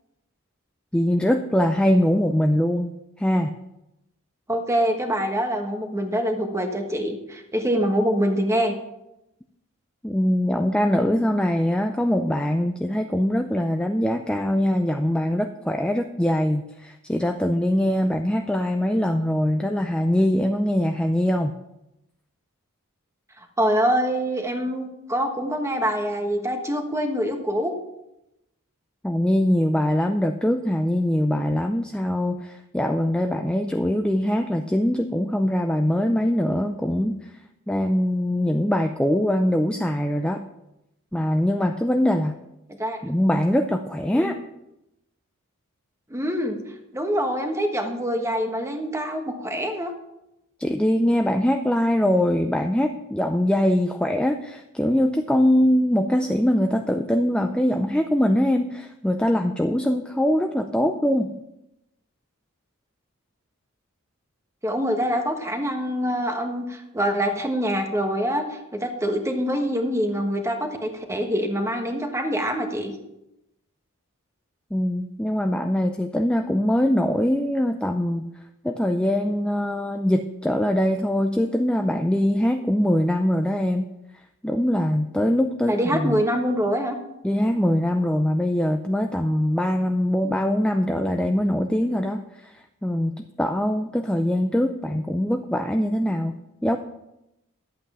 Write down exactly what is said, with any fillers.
Chị rất là hay ngủ một mình luôn ha. Ok, cái bài đó là ngủ một mình đó là thuộc về cho chị. Để khi mà ngủ một mình thì nghe. Giọng ca nữ sau này á, có một bạn chị thấy cũng rất là đánh giá cao nha. Giọng bạn rất khỏe, rất dày. Chị đã từng đi nghe bạn hát live mấy lần rồi. Đó là Hà Nhi. Em có nghe nhạc Hà Nhi không? Ôi ơi, em có cũng có nghe bài à, gì ta chưa quên người yêu cũ. Hà Nhi nhiều bài lắm. Đợt trước Hà Nhi nhiều bài lắm. Sao dạo gần đây bạn ấy chủ yếu đi hát là chính, chứ cũng không ra bài mới mấy nữa. Cũng đang những bài cũ đang đủ xài rồi đó. Mà nhưng mà cái vấn đề là Ra. bạn rất là khỏe. Ừ, đúng rồi, em thấy giọng vừa dày mà lên cao mà khỏe nữa. Chị đi nghe bạn hát live rồi, bạn hát giọng dày khỏe, kiểu như cái con một ca sĩ mà người ta tự tin vào cái giọng hát của mình đó em, người ta làm chủ sân khấu rất là tốt luôn. Kiểu người ta đã có khả năng ờ, âm gọi là thanh nhạc rồi á, người ta tự tin với những gì mà người ta có thể thể hiện mà mang đến cho khán giả mà chị. Ừ. Nhưng mà bạn này thì tính ra cũng mới nổi ờ, tầm cái thời gian ờ, dịch trở lại đây thôi, chứ tính ra bạn đi hát cũng mười năm rồi đó em. Đúng là tới lúc tới Là đi hát thời mười năm luôn rồi hả? đi hát mười năm rồi mà bây giờ mới tầm ba năm bốn ba bốn năm trở lại đây mới nổi tiếng rồi đó. Ừ, chứng tỏ cái thời gian trước bạn cũng vất vả như thế nào, dốc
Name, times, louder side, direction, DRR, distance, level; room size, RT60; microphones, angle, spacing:
voice 1, 0.9-3.5 10.0-21.5 29.0-37.2 37.7-40.5 41.1-42.3 43.0-44.4 50.6-61.4 74.7-78.2 78.6-83.8 84.4-86.2 87.2-96.4 96.6-96.8, left 1 dB, 5° left, 5 dB, 0.4 m, -22 dB
voice 2, 4.5-8.7 23.4-27.7 42.8-43.0 44.1-44.3 46.1-46.6 46.9-49.9 64.6-72.9 85.7-87.0, equal, 15° right, 4 dB, 1.3 m, -25 dB
11.5 x 8.4 x 5.5 m, 0.89 s
head